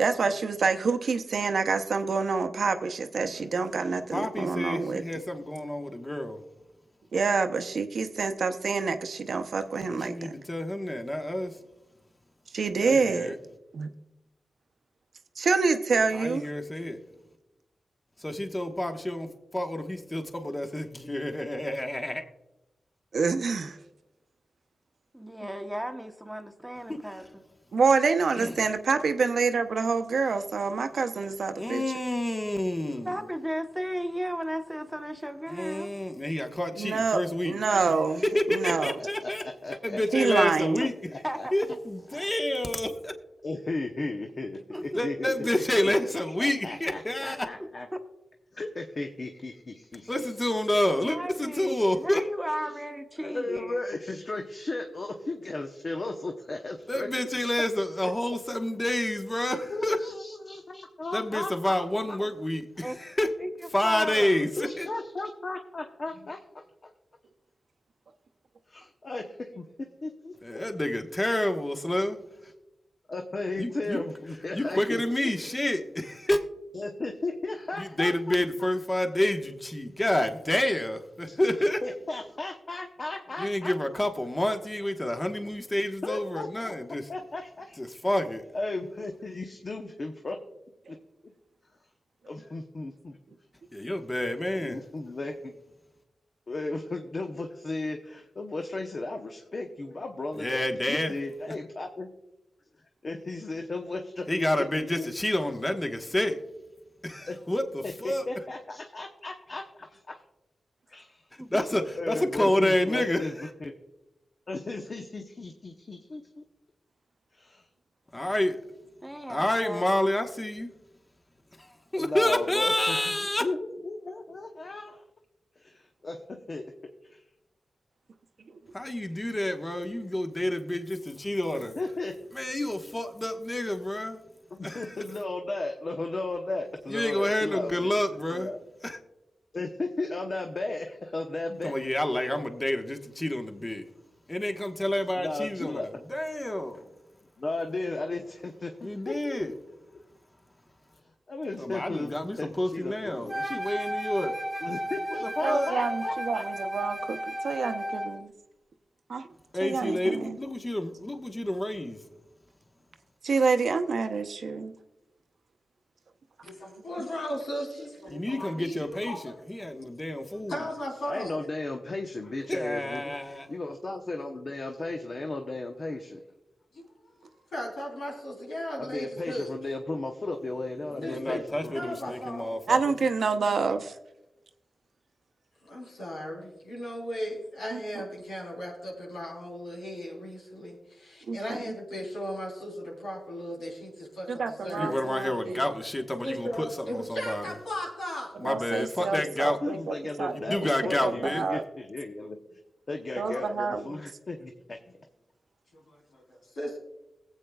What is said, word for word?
That's why she was like, who keeps saying I got something going on with Poppy? She said she don't got nothing Poppy going on with Poppy said she had something going on with a girl. Yeah, but she keeps saying stop saying that because she don't fuck with him she like that. You need to tell him that, not us. She did. She'll need to tell you. I didn't hear her say it. So she told Pop she don't fuck with him. He still talking about that's his girl. Yeah, y'all need some understanding, Poppy. Boy, they don't understand it. Poppy been laid up with a whole girl, so my cousin is out the picture. Mm. Poppy just said, yeah, when I said so that's your girl. Mm. And he got caught cheating no, first week. No, no. That bitch he lying. Week. Damn. that, that bitch ain't last a week. Listen to him though. Listen to him. You already cheated. Straight shit. Oh, you gotta chill up sometimes. That bitch ain't last a, a whole seven days, bro. That bitch survived one work week. Five days. Yeah, that nigga terrible, Slim. You, terrible. You, you quicker than me, shit. You dated me the first five days you cheat. God damn. You didn't give her a couple months. You didn't wait till the honeymoon stage was over or nothing. Just, just fuck it. Hey, man, you stupid, bro. Yeah, you're a bad man. Man, man that boy said, that boy straight said, I respect you, my brother. Yeah, Dad. He said, hey, Papa. And he said, that boy straight he got a bitch just to cheat on him. That nigga sick. What the fuck? That's a that's a cold ass nigga. All right, all right, Molly, I see you. No, how you do that, bro? You go date a bitch just to cheat on her. Man, you a fucked up nigga, bro. No, that. No, no, that. You no, ain't gonna have no good luck, bro. I'm not bad. I'm not bad. Oh, yeah, I like, I'm a dater just to cheat on the bitch. And then come tell everybody nah, I cheated on her. Damn. No, I did. I didn't. You did. I, oh, I just got me some pussy now. She way in New York. What the fuck? She got me the wrong cookie. Tell y'all the cookies. Huh? Hey, T lady, look what you done, look what you done raised. T lady, I'm mad at you. What's wrong, sister? You need to come get your patient. He ain't no damn fool. I ain't no damn patient, bitch ass. You gonna stop saying I'm the damn patient? I ain't no damn patient. Try to talk to my sister. Yeah, I'm being patient from there. Put my foot up your way. No, I'm not touch me them stinking motherfuckers. I don't get no love. I'm sorry. You know what? I have been kind of wrapped up in my own little head recently. And I haven't been showing my sister the proper love that she just fucking deserves. You run around here with gout and shit talking about you gonna put something on somebody. Shut the fuck up! My bad. Fuck that gout. You do got gout, man. That guy got gout.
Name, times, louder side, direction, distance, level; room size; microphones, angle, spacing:
voice 1, 0.0-5.0 7.1-10.3 12.5-13.4 13.7-13.9 15.4-16.4 23.1-23.8 27.7-31.8 36.8-38.2 38.5-38.9 40.1-40.8 90.9-91.0 128.5-128.6 155.4-158.3 159.1-159.3 159.6-160.4 163.2-164.7 182.7-183.9 187.7-187.8 191.3-191.6 194.3-195.6 198.4-200.3 200.6-201.6 203.2-204.0, right 4 dB, 75° right, 0.6 m, -27 dB
voice 2, 4.1-6.4 9.9-11.5 12.8-13.4 16.1-17.0 18.2-19.3 19.5-22.2 26.9-27.0 28.4-28.5 31.6-33.2 35.5-37.6 38.2-39.4 39.8-40.9 41.5-43.1 44.9-47.5 50.1-52.2 56.9-60.0 61.1-63.3 63.7-64.9 70.4-72.2 73.6-74.0 74.5-76.4 77.8-81.8 83.4-87.0 87.8-88.4 93.7-94.8 100.4-101.2 104.3-106.4 107.0-108.2 111.5-113.5 118.1-118.6 119.3-120.7 121.6-121.7 121.9-123.5 128.7-131.7 132.3-134.2 134.6-134.9 136.9-138.5 138.8-139.0 141.6-143.8 144.3-146.8 148.8-149.5 151.6-154.4 155.2-155.7 159.5-162.0 168.1-170.6 172.5-173.5 181.0-182.9 194.7-196.5 196.9-197.4 198.4-199.6 200.3-201.4, left 1 dB, 25° left, 1.2 m, -29 dB
voice 3, 25.1-27.3 33.0-35.9 40.8-40.9 41.2-41.5 44.7-45.0 47.6-47.7 51.0-53.8 62.8-63.0 63.4-63.5 63.8-64.5 111.4-111.6 119.0-120.1, equal, 5° right, 0.9 m, -35 dB
voice 4, 39.0-41.5 42.1-42.3 43.4-47.9 48.5-50.1 53.2-57.1 58.0-58.1 59.7-62.2 64.6-66.9 68.7-70.6 73.1-75.5 76.7-78.4 81.3-81.4 81.8-83.7 86.0-86.7 87.1-87.8 88.5-90.4 90.9-91.0 92.3-93.2 94.5-95.5 96.5-102.1 103.0-104.7 105.0-105.4 107.2-107.4 107.8-110.2 110.9-111.2 111.9-113.3 113.6-113.7 114.5-116.4 117.3-117.7 122.0-125.0 125.6-127.2 131.5-132.1 134.5-137.9 138.3-138.6 139.5-141.7 142.1-142.2 145.1-145.9 147.4-149.4 151.3-153.4 154.6-156.4 171.1-176.2 178.8-182.0 199.1-199.2 199.6-202.4 202.9-204.8, left 2 dB, 50° left, 0.8 m, -35 dB
Wind instrument woodwind instrument, 153.3-158.2, equal, 30° right, 1.2 m, -33 dB
voice 5, 166.4-169.3 170.5-171.4 174.9-175.1 176.7-176.9 177.2-179.5 181.0-181.4 181.7-182.6 185.6-195.0 196.2-198.3 203.2-203.5 205.7-206.8, equal, 90° left, 3.4 m, -37 dB
21.0 x 8.1 x 2.3 m
cardioid pair, 55°, 0 cm